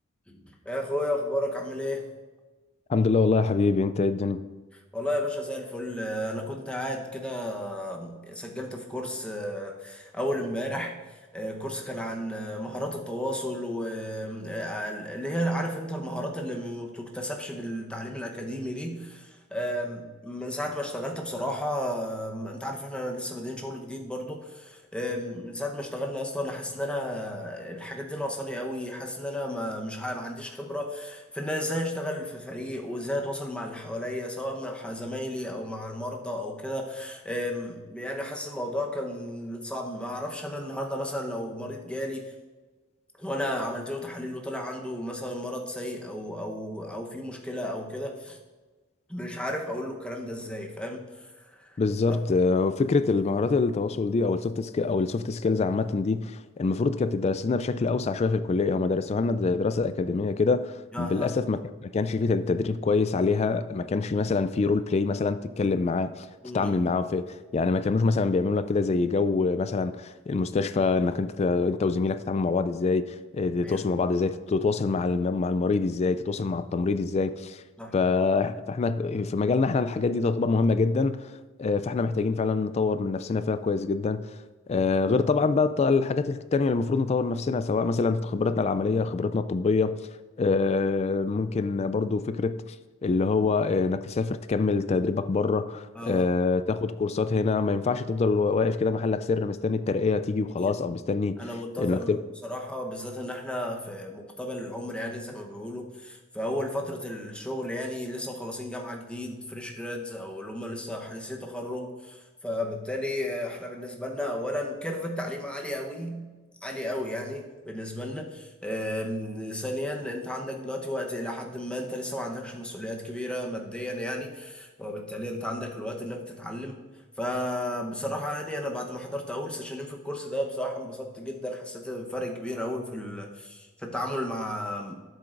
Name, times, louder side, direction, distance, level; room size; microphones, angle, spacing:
voice 1, 0.3-2.1 4.9-42.3 43.2-48.4 49.1-51.0 51.5-51.8 52.1-52.2 60.9-61.3 66.4-66.8 73.6-73.8 77.8-77.9 95.9-96.3 100.6-100.7 101.4-102.1 102.4-116.2 116.6-126.8 127.2-134.9, left 1 dB, 5° left, 0.9 m, -33 dB
voice 2, 2.9-4.4 51.8-66.3 66.5-77.6 77.9-84.3 84.7-90.0 90.4-92.7 93.0-101.4 101.8-102.2, left 4 dB, 30° left, 0.3 m, -25 dB
13.0 x 7.6 x 2.5 m
head